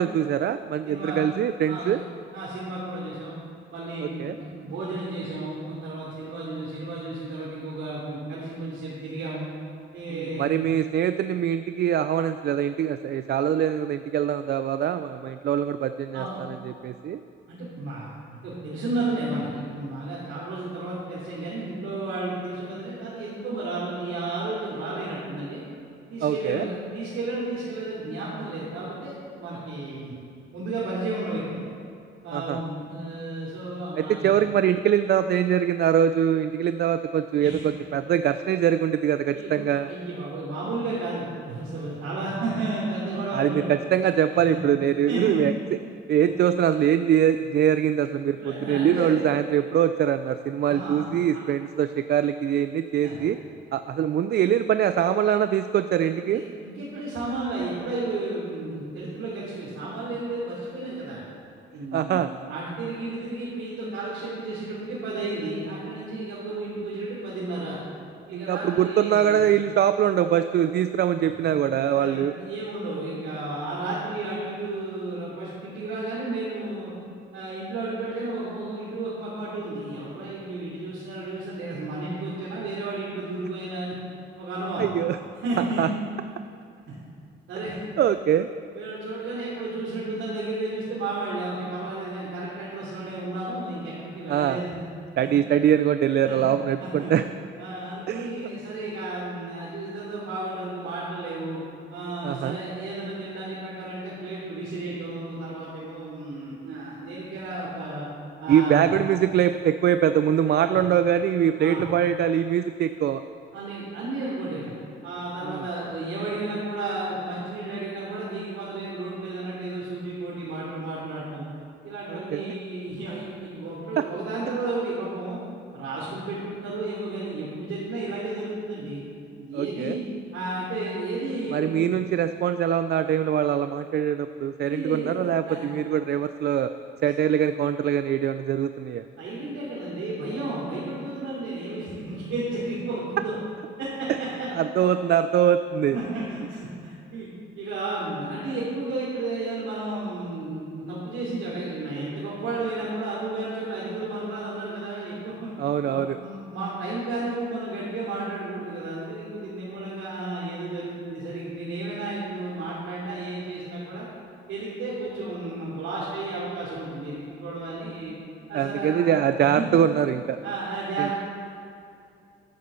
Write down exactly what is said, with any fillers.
చూసారా? మంచి ఇద్దరు కలిసి ఫ్రెండ్స్. ఆ! సినిమా కూడా చూసాం. మళ్ళీ ఓకే. భోజనం చేసాము. తర్వాత సినిమా చూసాం. సినిమా చూసిన తర్వాత ఇంకొక కలిసి కొంచెం సేపు తిరిగాము. ఈ మరి మీ స్నేహితుడిని మీ ఇంటికి ఆహ్వానించలేదా? ఇంటికి అస చాలా రోజులయింది కదా! ఇంటికెళ్దాం దా పదా మా ఇంట్లో వాళ్ళని కూడా పరిచయం ఆ! చేస్తానని జెప్పేసి. అంటే మా అంటే తెలిసున్నతనే వాళ్ళకి. బాగా చాలా రోజుల తర్వాత పరిచయం గాని, ఇంట్లో వాళ్ళకి తెలిసున్నతనే. నాకు ఎందుకో మరి ఆ రోజు ఈ ఆలోచన రాలేనట్టుందండి. ఓకే. తీసుకెళ్ళాను, తీసుకెళ్ళాను, తీసుకెళ్ళలేదో జ్ఞాపకం లేదు. కాపోతే మనకి ముందుగా పరిచయం ఉన్న వ్యక్తి. ఆహా! ఆహ్, ఆహ్, సో, అయితే ఆహ్, చివరికి మరి ఇంటికెళ్ళిన తర్వాత ఏం జరిగింది ఆ రోజు? ఇంటికెళ్ళిన తర్వాత కొంచెం ఏదో కొంచెం పెద్ద ఘర్షణే జరిగుండిద్ది గదా! అయ్యో! ఖచ్చితంగా. అయ్య బాబోయ్! మామూలుగా కాదు. అసలు చాలా పెద్ద గొడవ. అది మీరు ఖచ్చితంగా చెప్పాలిప్పుడు. నేను ఎక్స్ ఏది చూస్తున్నా అసలు ఏం జే జరిగిందసలు? మీరు పొద్దునెళ్ళినోళ్ళు సాయంత్రం ఎప్పుడో వచ్చారన్నారు. సినిమాలు ఆ! చూసి ఫ్రెండ్స్‌తో షికార్లకి ఇయన్నీ చేసి అ అసలు ముందు ఎళ్ళిన పని ఆ సామాన్లన్నా తీసుకొచ్చారా ఇంటికి? ఇంకే ఇంకెక్కడి సామాన్లు ఎప్పుడో హ్మ్, దరిద్రంలో కలిసిపోయాయి. సామాన్లేం లేవు మర్చిపోయినాం కదా! ఆహా! హ్మ్, అటు తిరిగి, ఇటు తిరిగి మీతో కాలక్షేపం చేసేటప్పటికే పది అయింది. అక్కడి నుంచి గబగబా ఇంటికొచ్చేటప్పటికి పదిన్నర. ఇక అప్పుడు రాత్రి గుర్తున్నా గూడా ఈళ్ళు షాప్‌లో ఉండవు ఫస్టు తీసుకురామని చెప్పినా గూడా వాళ్ళు. ఆహ్, ఏముండవు. ఇక ఆ రాత్రి అటు ఇటు ఫస్ట్ ఇంటికి రాగానే నేను ఆహ్, ఇంట్లో అడుగుపెట్టగానే ఒక మొఖం ఇటు, ఒక మొఖం అటు ఉంది. ఎవర్రా ఈళ్ళు ఇటు చూస్తున్నారు, అటు చూస్తున్నారు. నేనసలు మన ఇంటికొచ్చానా? వేరే వాడి ఇంట్లో దూరిపోయానా అని ఒక అనుమానం. అయ్యో! సరే ఓకే. వీళ్ళని చూడగానే ఎక్కడో చూసినట్టుందని దగ్గరికి వెళ్లి చూస్తే మా వాళ్ళే. ఓకే. పర్వాలేదు నేను కరెక్ట్ అడ్రెస్‌లోనే ఉన్నాను. ఇంకెక్కడికి ఆ! వెళ్ళలేదు. స్టడీ, స్టడీ అనుకుంట ఎళ్లారా లోపల నడుచుకుంటా? ఆ! అనుకుని సరే ఇక హ్మ్, అది చూసిన తర్వాత మా వాళ్ళందరూ మాటలు లేవు. ఆహ్, ఆహా! సరే ఏదైనా తినడానికి పెట్టాలంటే ప్లేట్లు విసిరేయటం. తర్వాతేమో హ్మ్, ఆహ్, దేనికైనా ఒక ఈ ఆహ్, బ్యాక్‌గ్రౌండ్ మ్యూజిక్‌లే ఎక్కువైపోతాయి. ముందు మాటలుండవు గానీ, ఇవి ఆ! ప్లేట్లు పడేయటాలు ఈ మ్యూజిక్ ఎక్కువ. అన్నీ, అన్నీ అనుకోండి ఇక. ఆ తర్వాత హ్మ్. ఏవడిగినా కూడా ఒక మంచినీళ్ళు అడిగినా కూడా దీనికి మాత్రం ఏం లోటు లేదన్నట్టు ఏదో సూటిపోటి మాటలు మాట్లాడటం. ఓకే. ఇలాంటివన్నీ ఈ ఒకటి ఒకదాని తర్వాత ఒకటి పాపం రాసుకుని పెట్టుకుంటున్నారో ఏమో గాని ఎప్పుడు జరిగినా ఇలాగే జరుగుతుందండి. ఏది ఓకే. ఆహ్, అంటే ఏది మరి మీ నుంచి రెస్పాన్స్ ఎలా ఉంది ఆ టైంలో వాళ్ళలా మాట్లాడేటప్పుడు? సైలెంట్‌గున్నారా? లేపోతే మీరు కూడా రివర్స్‌లో సెటైర్‌లు గాని, కౌంటర్‌లు గాని ఏయడం ఏమన్నా జరుగుతున్నాయా? సైలెంటే కదండీ! భయం. భయపడిపోతున్నాను నేనేమి ఇంకేం జరిగిపోతుందో. అర్థమవుతుంది. అర్థమవుతుంది. ఇ ఇక అంటే ఎక్కువగా ఇక్కడ ఏమైనా మనం తప్పు చేసిన చోట న ఎంత గొప్పవాళ్ళమైనా కూడా అరువు గాని చోట అధికులు పడరాదన్నారు కదా! ఎక్కువ ఆహ్, అవునవును. హ్మ్, మన టైం కానప్పుడు మనం గట్టిగా మాట్లాడకూడదు కదా! అందుకని కొద్దిగా నిమ్మళంగా ఆ! ఏదో జరుగుతుంది. సరే ఇంక నేనేమైనా ఇప్పుడు మాట్లాడినా, ఏం చేసినా కూడా ఎదిగితే కొంచెం బ్లాస్ట్ అయ్యే అవకాశం ఉంటుంది. ఎందుకు గొడవ అని ఆ! సరే అందుకని జా జాగ్రత్తగున్నారింక. ఆ! ఆ! జాగ్రత్త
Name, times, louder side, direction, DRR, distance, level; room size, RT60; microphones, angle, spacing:
voice 1, 0.0-2.0 4.0-4.4 10.1-17.2 26.2-26.7 32.3-32.6 34.0-39.9 43.3-45.5 46.1-53.4 53.7-56.4 61.9-62.3 68.3-72.3 84.8-85.2 85.6-85.9 88.0-88.5 94.3-94.6 95.2-97.2 98.1-98.3 102.2-102.6 108.5-113.2 115.4-115.6 122.1-122.5 124.0-124.1 129.5-130.0 131.5-136.7 137.0-139.0 144.5-146.0 155.6-156.2 168.5-170.4 171.0-171.1, right 10 dB, 55° right, 11 dB, 0.4 m, -23 dB
voice 2, 0.8-1.3 1.7-2.0 2.3-3.3 3.7-9.4 9.9-10.7 16.1-16.4 17.5-18.1 18.4-25.6 26.1-30.1 30.5-31.4 32.2-34.3 37.4-37.6 39.3-39.6 39.9-43.7 44.3-44.6 45.1-45.4 48.4-49.3 50.7-51.4 53.0-53.2 56.2-61.2 61.7-62.2 62.5-67.8 68.3-69.4 71.4-71.5 71.9-76.9 77.3-83.9 84.4-84.9 85.4-85.8 86.9-87.0 87.5-87.8 88.7-94.7 95.2-95.3 96.2-96.4 96.8-97.1 97.6-101.6 101.9-108.1 108.4-108.9 110.6-110.8 111.6-111.8 113.5-114.7 115.0-121.5 121.8-125.4 125.7-129.0 129.4-130.0 130.3-131.9 134.7-135.2 135.5-135.7 139.2-143.3 143.8-144.5 145.9-147.3 147.5-155.5 155.8-164.1 164.5-168.1 168.5-169.1 169.4-169.7 170.4-171.3, right 2 dB, 80° right, -7 dB, 3.0 m, -32 dB
12.0 x 8.3 x 6.9 m, 2.5 s
cardioid pair, 90°, 20 cm